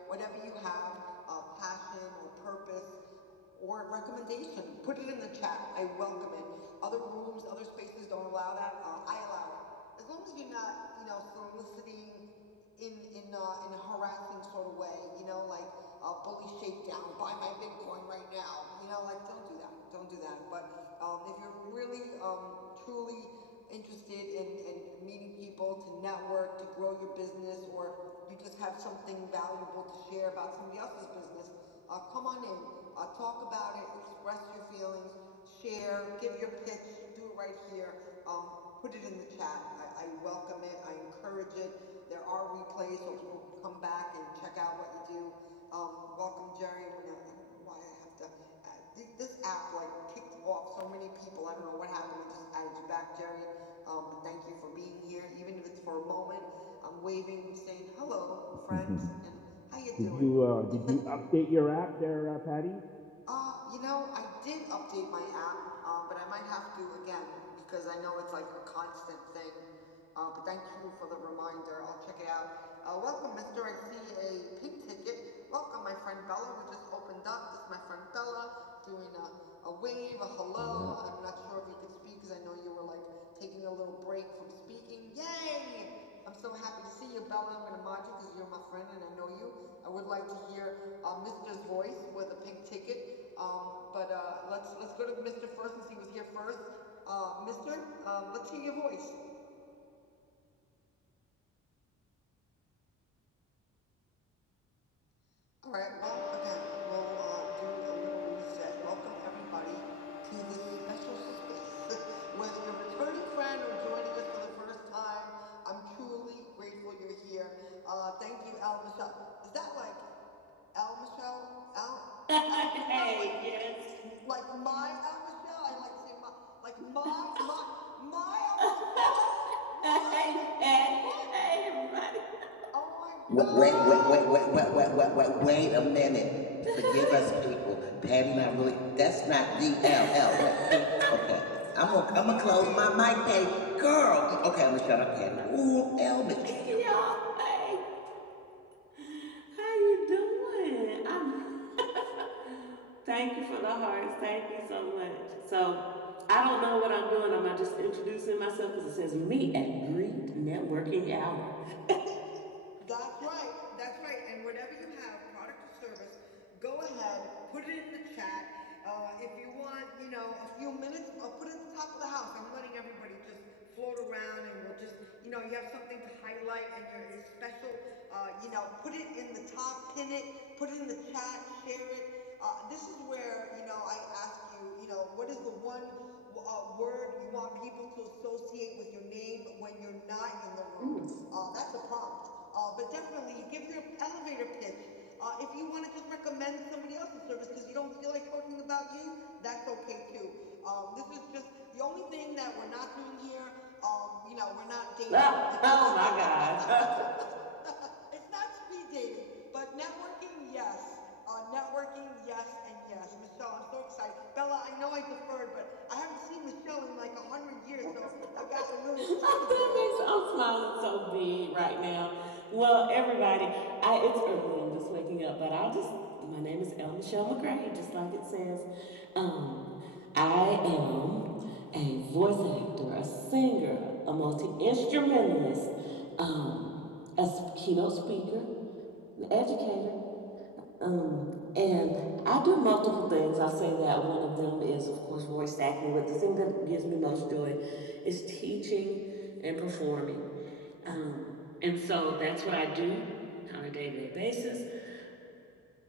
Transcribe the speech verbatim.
Whatever you have, uh, passion or purpose or recommendation, put it in the chat. I welcome it. Other rooms, other spaces don't allow that. Uh, I allow it. As long as you're not, you know, soliciting in in uh, in a harassing sort of way, you know, like uh, bully shakedown, buy my Bitcoin right now. You know, like don't do that. Don't do that. But um, if you're really, um, truly interested in, in meeting people, to network, to grow your business, or you just have something valuable to share about somebody else's business, uh, come on in, uh, talk about it, express your feelings, share, give your pitch, do it right here, um, put it in the chat. I, I welcome it, I encourage it. There are replays, so people can come back and check out what you do. Um, welcome, Jerry. I don't know why I have to. Uh, this app like kicked off so many people. I don't know what happened. I just added you back, Jerry. Um, but thank you for being here, even if it's for a moment. I'm waving, saying hello, friends, and how you did doing? You, uh, did you update your app there, uh, Patty? Uh, you know, I did update my app, um, but I might have to again because I know it's like a constant thing. Uh, but thank you for the reminder. I'll check it out. Uh, welcome, Mister I see a pink ticket. Welcome, my friend Bella, who just opened up. This is my friend Bella doing a, a wave, a hello. Yeah. I'm not sure if you could speak because I know you were like taking a little break from speaking. Yay! I'm so happy to see you, Bella. I'm going to mod you because you're my friend and I know you. I would like to hear uh, Mister's voice with a pink ticket. Um, but uh, let's let's go to Mister first since he was here first. Uh, Mister, um, let's hear your voice. All right, well, again, we'll uh, do a little reset. Welcome, everybody, to this special space. Whether you're a returning friend or joining us for the first time, I'm truly grateful you're here. Uh, thank you, Al Michelle. Is that like Al Michelle? Al? Hey, yes. Like my Al Michelle? I like to say my, like my, my, my Al Michelle? Hey, hey, hey, everybody. Wait, wait, wait, wait, wait, wait, wait, wait, wait a minute. Forgive us, people. Patty, not really. That's not the L L. Okay, I'm gonna, I'm gonna close my mic, Patty. Girl. Okay, I'm gonna shut up, Patty. Ooh, Elvis. Y'all, hey, how you doing? I'm Thank you for the hearts. Thank you so much. So I don't know what I'm doing. I'm not just introducing myself because it says me at Great Networking Hour. That's right, that's right, and whatever you have, product or service, go ahead, put it in the chat. Uh, if you want, you know, a few minutes, I'll put it at the top of the house. I'm letting everybody just float around and we'll just, you know, you have something to highlight and you're special, uh, you know, put it in the top, pin it, put it in the chat, share it. Uh, this is where, you know, I ask you, you know, what is the one uh, word you want people to associate with your name when you're not in the room? Uh, that's a prompt. Uh, but definitely, give your elevator pitch. Uh, if you want to just recommend somebody else's service because you don't feel like talking about you, that's okay too. Um, this is just the only thing that we're not doing here. Um, you know, we're not dating. Oh my God. It's not speed dating, but networking, yes. Uh, networking, yes, and yes. Michelle, I'm so excited. Bella, I know I deferred, but I haven't seen Michelle in like a hundred years, so I got a little excited. I'm smiling so big right now. Well, everybody, I, it's early, I'm just waking up, but I'll just, my name is El Michelle McGray, just like it says. Um, I am a voice actor, a singer, a multi-instrumentalist, um, a keynote speaker, an educator, um, and I do multiple things. I'll say that one of them is, of course, voice acting, but the thing that gives me most joy is teaching and performing. Um, And so that's what I do on a day-to-day basis.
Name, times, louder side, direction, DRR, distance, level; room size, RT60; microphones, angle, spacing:
voice 1, 0.1-1.0 1.3-3.2 3.6-9.6 10.0-12.2 12.8-20.7 21.0-27.9 28.3-32.7 33.0-35.1 35.5-38.0 38.3-38.5 38.8-45.4 45.7-48.3 48.6-59.4 59.7-60.3 60.9-61.0 63.3-69.6 70.2-72.5 72.8-75.2 75.5-79.3 79.6-83.0 83.4-85.9 86.2-89.5 89.8-90.7 91.0-93.0 93.4-96.6 97.1-99.1 105.6-109.8 110.2-119.1 119.4-119.9 120.7-122.0 122.5-123.3 124.0-126.3 126.6-127.7 128.0-128.6 128.9-129.3 129.8-130.3 131.0-131.5 132.7-134.2 141.8-143.0 162.8-173.4 173.7-182.1 182.4-191.0 191.3-192.2 192.5-200.3 200.6-203.5 203.8-205.3 205.7-207.1 207.6-209.3 209.5-211.0 211.3-219.8, left 5 dB, 50° left, 1 dB, 3.6 m, -40 dB
voice 2, 58.7-59.1 60.0-62.8 80.7-80.9, left 1 dB, 5° left, 5 dB, 1.0 m, -31 dB
sound 1, 106.0-114.4, left 7 dB, 90° left, 3.2 m, -41 dB
voice 3, 122.3-123.7 127.4-127.5 128.6-128.7 129.0-129.1 129.8-132.2 136.6-137.2 139.8-141.1 145.4-145.5 146.4-147.8 149.0-151.4 151.8-152.8 153.1-155.2 155.5-155.8 156.3-162.1 190.8-191.0 205.1-205.3 205.6-206.8 219.0-225.9 226.2-229.6 229.8-236.7 237.2-238.5 239.2-240.0 240.8-241.3 241.5-249.0 249.4-250.2 250.8-251.3 251.6-253.0 253.5-255.1, right 2 dB, 35° right, 2 dB, 3.3 m, -30 dB
voice 4, 133.3-136.3 136.8-140.8 141.3-141.4 141.7-143.5 143.8-146.8, left 3 dB, 35° left, 0 dB, 4.1 m, -27 dB
28.5 x 17.5 x 8.6 m, 2.9 s
cardioid pair, 90°, 30 cm